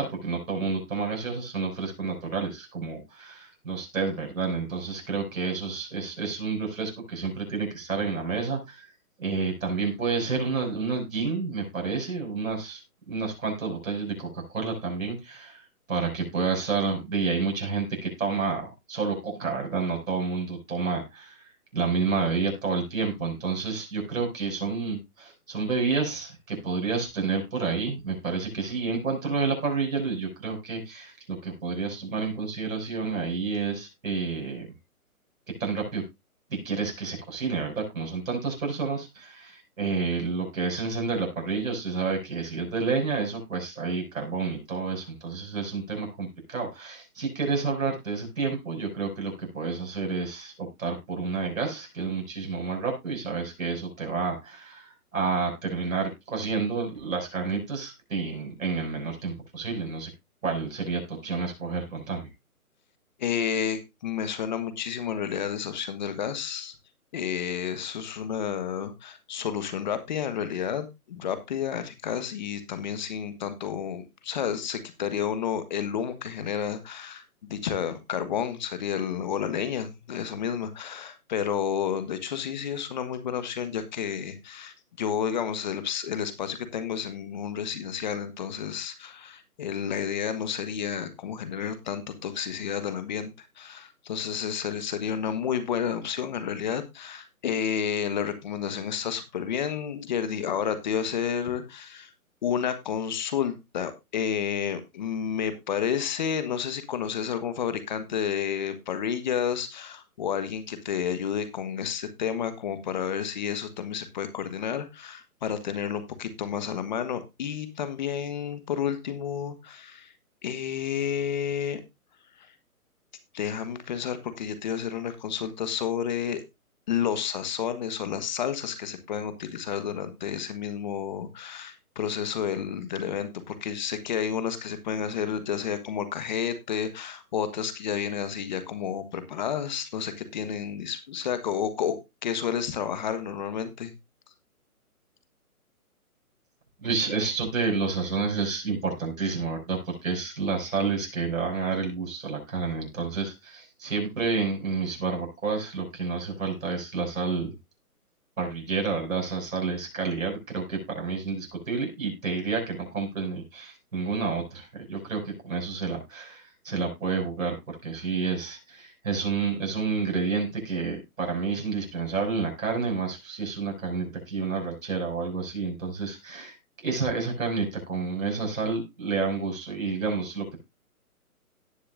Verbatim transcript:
porque no todo el mundo toma gaseosas, son refrescos naturales, como los tés, ¿verdad? Entonces creo que eso es, es, es un refresco que siempre tiene que estar en la mesa. Eh, también puede ser una, una gin, me parece, unas, unas cuantas botellas de Coca-Cola también, para que pueda estar, y hay mucha gente que toma solo coca, ¿verdad? No todo el mundo toma la misma bebida todo el tiempo, entonces yo creo que son, son bebidas que podrías tener por ahí, me parece que sí. En cuanto a lo de la parrilla, pues, yo creo que lo que podrías tomar en consideración ahí es eh, qué tan rápido te quieres que se cocine, ¿verdad? Como son tantas personas, eh, lo que es encender la parrilla, usted sabe que si es de leña, eso pues hay carbón y todo eso, entonces es un tema complicado. Si quieres ahorrarte ese tiempo, yo creo que lo que puedes hacer es optar por una de gas, que es muchísimo más rápido y sabes que eso te va a terminar cociendo las carnitas en, en el menor tiempo posible. No sé cuál sería tu opción a escoger, contame. Eh, me suena muchísimo en realidad esa opción del gas. Eh, eso es una solución rápida, en realidad, rápida, eficaz y también sin tanto, o sea, se quitaría uno el humo que genera dicha carbón, sería el, o la leña de esa misma. Pero de hecho sí, sí, es una muy buena opción ya que yo, digamos, el, el espacio que tengo es en un residencial, entonces el- la idea no sería como generar tanta toxicidad al ambiente. Entonces esa sería una muy buena opción en realidad. Eh, la recomendación está súper bien, Yerdy. Ahora te iba a hacer una consulta. Eh, me parece, no sé si conoces algún fabricante de parrillas o alguien que te ayude con este tema, como para ver si eso también se puede coordinar, para tenerlo un poquito más a la mano. Y también, por último, eh, déjame pensar porque yo te iba a hacer una consulta sobre los sazones o las salsas que se pueden utilizar durante ese mismo proceso del, del evento, porque sé que hay unas que se pueden hacer ya sea como el cajete, otras que ya vienen así ya como preparadas, no sé qué tienen, dis- o sea, o, o qué sueles trabajar normalmente. Pues esto de los sazones es importantísimo, ¿verdad? Porque es las sales que le van a dar el gusto a la carne. Entonces, siempre en, en mis barbacoas lo que no hace falta es la sal parrillera, ¿verdad? Esa sal es calidad, creo que para mí es indiscutible y te diría que no compres ni, ninguna otra. Eh, Yo creo que con eso se la, se la puede jugar porque sí es, es un, es un ingrediente que para mí es indispensable en la carne, más si es una carnita aquí, una rachera o algo así. Entonces, esa, esa carnita con esa sal le da un gusto y digamos lo que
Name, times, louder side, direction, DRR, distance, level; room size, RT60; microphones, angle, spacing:
voice 1, 0.0-8.9 9.2-12.8 13.1-15.6 15.9-21.4 21.7-34.7 35.6-36.0 36.5-60.1 60.4-62.3 146.8-157.5 158.4-167.5 167.8-176.6 176.8-180.6, right 4 dB, 65° right, 2 dB, 6.5 m, -29 dB
voice 2, 63.2-66.7 67.1-93.3 93.6-102.1 102.4-120.1 120.4-121.8 122.4-122.5 123.3-126.4 126.9-142.0 142.2-143.9, left 8 dB, 30° left, 10 dB, 1.4 m, -31 dB
17.5 x 6.5 x 2.6 m, 0.23 s
hypercardioid pair, 160°, 44 cm